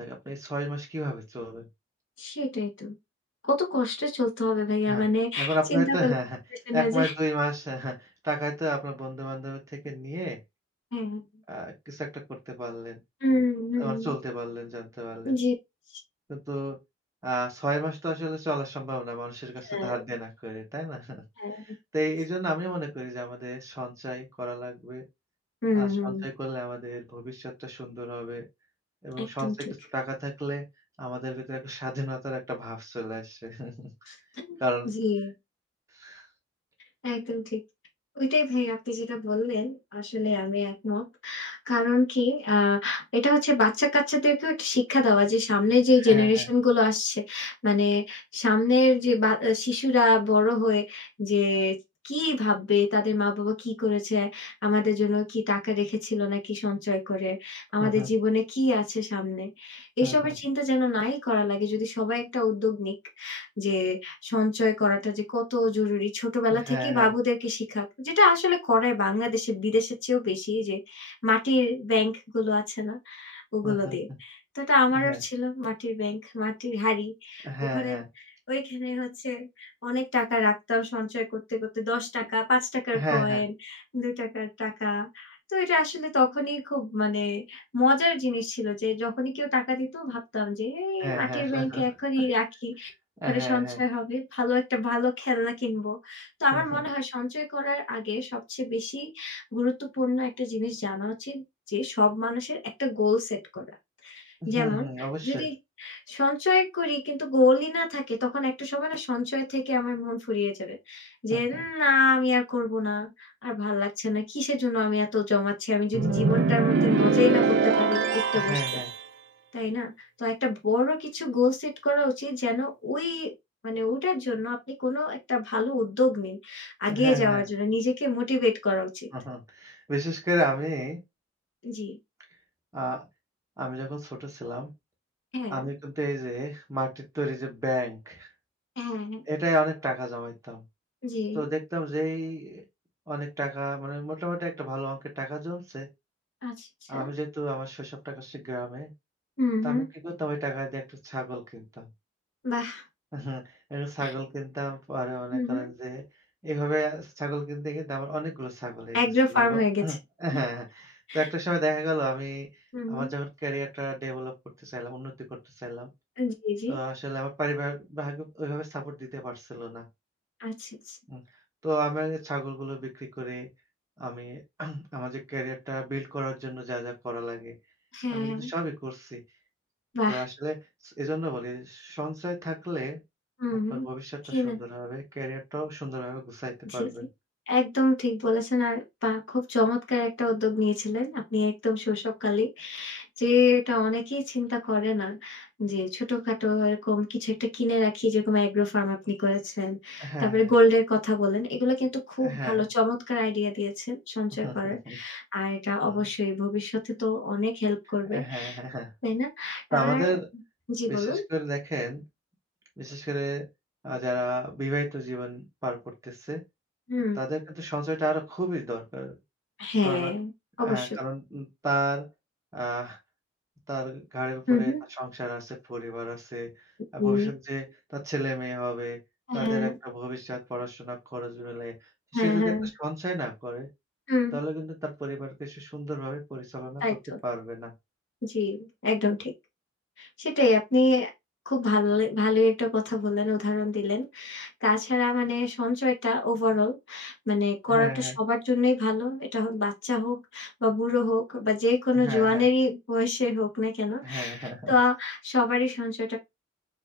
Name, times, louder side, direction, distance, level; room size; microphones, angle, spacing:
voice 1, 0.0-1.7 4.9-5.0 5.4-6.4 6.7-10.4 11.5-13.0 13.8-15.4 16.3-16.8 17.2-21.2 21.5-25.0 25.7-28.4 29.0-30.6 31.0-34.2 34.6-34.9 36.0-36.3 46.0-46.5 57.8-58.1 60.0-60.3 66.5-67.1 73.6-74.0 74.9-75.2 77.4-78.1 82.9-83.4 91.0-91.8 92.2-92.3 93.2-93.8 96.5-96.8 104.4-105.5 111.3-111.6 118.3-118.9 126.9-127.4 129.1-131.0 132.7-133.1 133.6-134.7 135.5-138.3 139.3-140.6 141.3-142.6 143.1-145.9 146.9-148.9 149.6-151.9 153.1-156.0 156.4-159.0 159.3-162.5 162.9-164.3 164.6-165.9 166.7-169.8 171.1-171.2 171.6-173.5 174.0-177.5 178.1-179.2 180.1-180.6 180.8-183.0 183.7-187.1 200.0-200.5 202.2-202.7 204.4-205.0 205.8-206.1 208.1-208.9 209.7-210.3 210.9-212.0 212.8-213.5 213.8-216.4 217.1-219.1 219.8-220.1 220.6-222.1 222.5-223.0 223.7-226.5 226.9-229.0 229.3-231.7 232.1-233.7 234.3-236.8 237.2-237.7 247.7-248.1 251.9-252.5 254.0-254.7, equal, 15° right, 1.0 m, -32 dB
voice 2, 2.2-2.9 3.4-6.1 6.7-7.1 10.9-11.2 13.2-14.1 15.2-15.5 19.7-20.0 21.4-21.6 25.6-26.3 29.2-29.5 34.1-34.6 34.8-35.3 37.0-37.6 38.2-51.8 52.0-77.5 77.7-78.0 78.5-92.9 93.3-103.7 104.0-118.6 119.5-123.3 123.6-129.1 131.6-132.0 135.3-135.6 138.8-139.2 141.0-141.4 146.4-146.7 146.9-147.1 149.4-149.9 152.4-152.8 154.0-154.1 155.3-155.7 158.9-159.8 161.1-161.2 162.7-163.1 166.2-166.8 170.4-171.0 177.9-178.5 179.9-180.2 183.4-183.9 184.3-184.6 186.6-186.9 187.5-208.6 209.0-210.2 210.7-211.2 216.9-217.2 219.6-220.3 220.6-220.9 224.5-224.8 227.0-227.3 229.3-229.7 232.1-232.7 234.1-234.4 236.8-237.2 238.2-239.3 240.0-241.1 241.5-256.2, left 3 dB, 75° left, 1.0 m, -26 dB
sound 1, 115.9-118.9, right 5 dB, 65° right, 0.4 m, -23 dB
4.7 x 2.5 x 2.4 m
head